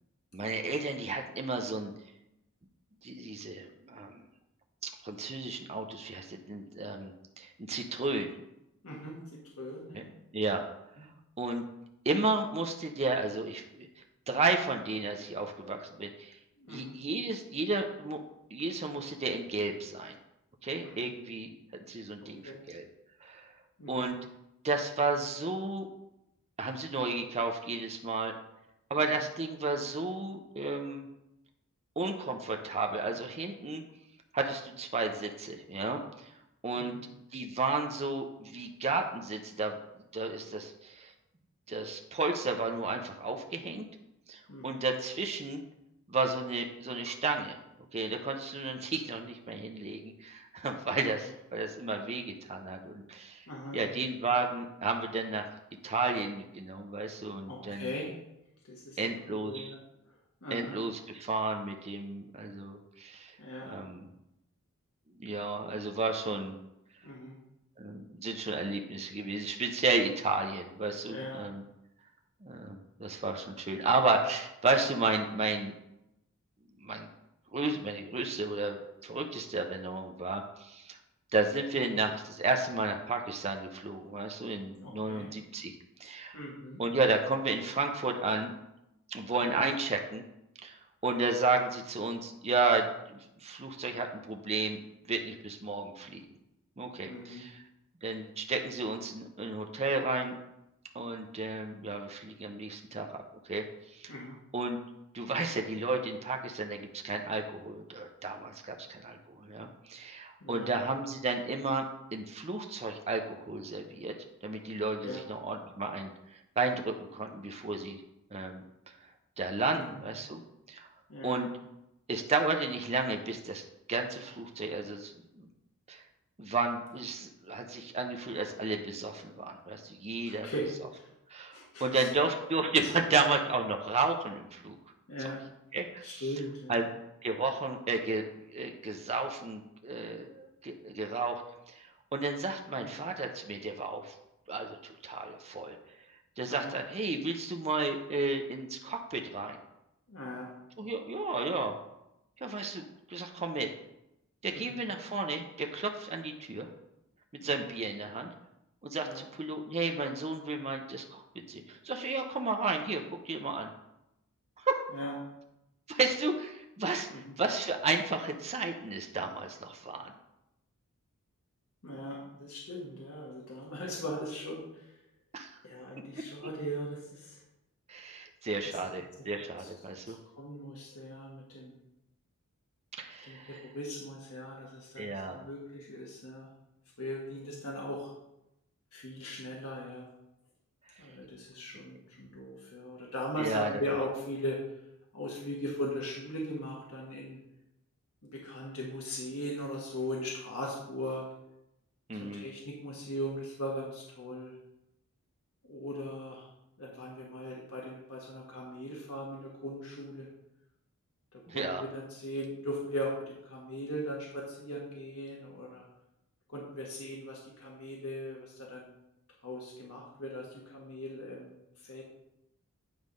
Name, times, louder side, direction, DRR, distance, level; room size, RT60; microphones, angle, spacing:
voice 1, 0.3-1.9 3.0-4.2 4.8-8.4 9.9-10.0 10.3-10.6 11.4-11.6 12.1-13.9 14.3-16.3 16.7-18.2 18.5-20.1 20.6-21.5 21.9-22.8 23.2-23.5 23.9-24.2 24.6-25.9 26.6-28.3 28.9-31.1 32.0-33.8 34.3-36.3 36.6-36.9 37.3-39.8 40.1-41.1 41.7-43.8 44.3-45.6 46.1-47.6 47.9-53.5 53.7-55.6 55.8-57.9 59.0-59.7 60.5-63.4 63.7-64.1 65.2-66.6 67.8-71.6 72.4-75.7 76.8-77.1 77.5-81.0 81.3-86.4 86.8-88.5 89.1-90.2 90.6-94.8 95.1-96.2 96.8-97.6 98.0-100.4 100.9-103.2 103.4-103.6 103.9-104.2 104.5-104.8 105.1-111.9 112.1-114.2 114.4-116.1 116.6-118.0 118.3-118.6 119.4-120.4 120.7-120.9 121.2-121.5 122.1-125.5 125.9-126.0 126.4-130.5 131.3-134.8 135.2-135.3 135.7-136.3 136.7-136.9 137.2-138.2 138.5-141.4 141.7-144.1 144.5-145.8 146.4-149.6 150.8-151.7 152.4-153.7 154.4-156.7 157.4-158.3 158.8-163.7 164.6-164.8 165.9-170.1 175.3-175.6 177.9-180.2 183.0-183.6 185.0-185.4 193.4-193.8 202.1-202.4 211.5-211.8, right 3 dB, 30° right, 4 dB, 0.6 m, -33 dB
voice 2, 8.8-9.2 9.6-10.1 16.6-17.0 20.8-21.1 22.2-22.6 23.8-24.1 36.7-37.0 44.5-44.8 50.9-51.0 51.2-51.3 53.5-53.8 57.5-58.1 58.6-59.8 60.4-60.8 63.4-63.8 67.0-67.4 71.1-71.4 84.7-85.3 86.3-86.8 89.4-89.7 97.1-97.5 104.1-104.4 110.4-110.8 115.0-115.2 119.7-120.0 121.1-121.5 130.2-130.7 131.0-131.1 131.5-132.1 135.1-135.5 136.0-136.8 142.8-142.9 146.5-146.7 150.1-150.5 154.5-154.8 157.4-157.5 159.0-159.2 164.9-165.1 167.1-167.3 171.8-174.8 175.6-177.4 179.6-179.7 180.0-181.7 183.2-186.5 187.0-188.1 188.9-190.1 191.0-194.6 195.1-197.4 198.3-201.2 202.1-204.5 205.7-206.5 206.8-210.3 211.5-215.9 216.5-218.9 219.4-221.5 221.8-222.0, equal, 75° left, -2 dB, 1.4 m, -39 dB
9.4 x 3.4 x 5.2 m, 0.85 s
head